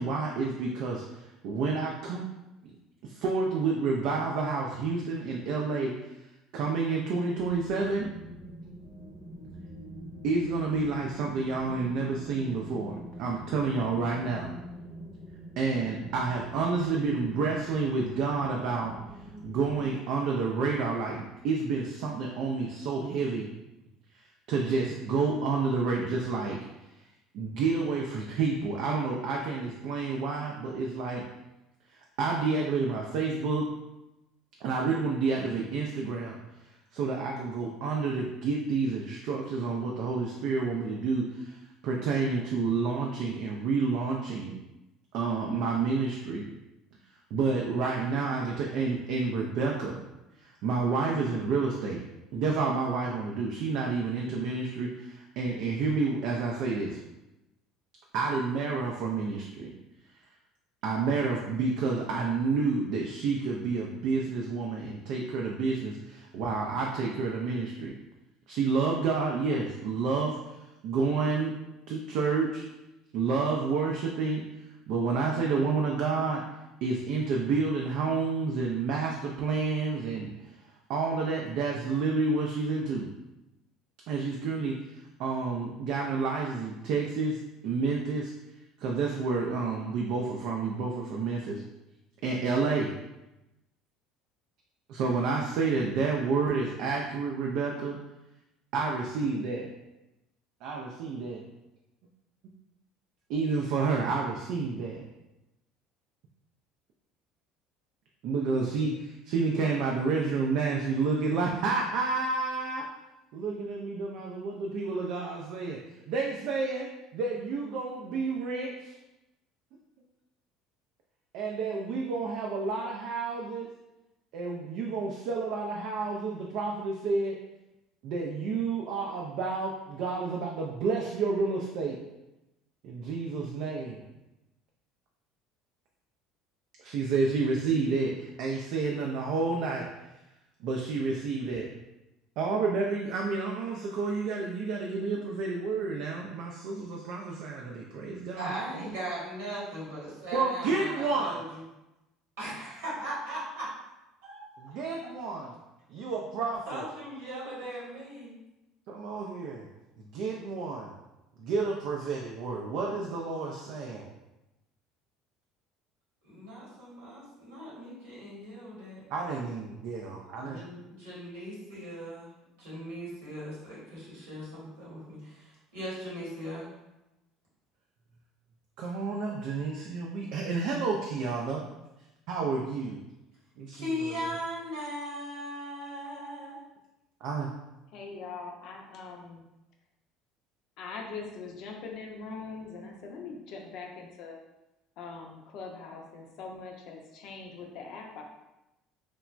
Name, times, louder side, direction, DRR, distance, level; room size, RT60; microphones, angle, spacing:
voice 1, 0.0-2.2 3.0-5.9 6.5-8.1 10.2-14.5 15.6-18.9 19.4-23.5 24.1-26.6 27.3-31.2 32.2-33.7 34.6-36.4 36.9-44.5 45.1-46.5 47.3-50.0 50.4-52.0 52.3-57.0 58.1-59.7 60.8-67.9 68.5-71.5 71.9-72.6 73.1-74.4 74.9-76.4 76.8-80.3 80.9-83.1 84.1-88.3 88.8-91.6 92.2-92.9 94.9-98.0 98.7-99.7 100.6-101.4 103.3-105.1 108.2-112.8 113.3-115.8 116.1-118.9 121.3-123.7 124.3-127.4 128.0-132.0 132.8-134.0 136.8-139.9 140.6-141.7 142.4-148.9 150.3-151.4 154.6-155.5 155.9-156.9 158.9-159.7 160.1-160.9 161.4-164.1 169.1-170.6 178.8-181.7 182.3-183.0 183.6-184.2 187.2-187.5, right 4 dB, 65° right, -1 dB, 0.3 m, -30 dB
resonating very far away, 7.4-19.9, equal, ahead, 0.8 m, -45 dB
voice 2, 148.4-151.6 152.4-153.7 154.2-154.7 156.7-158.3 166.2-169.0 170.4-172.3 172.6-176.7 183.7-186.6, equal, 85° right, -7 dB, 1.2 m, -39 dB
voice 3, 187.9-189.2 190.8-194.4 195.0-198.2, left 4 dB, 65° left, 2 dB, 0.5 m, -42 dB
3.1 x 2.1 x 2.4 m, 0.96 s
hypercardioid pair, 70°, 0 cm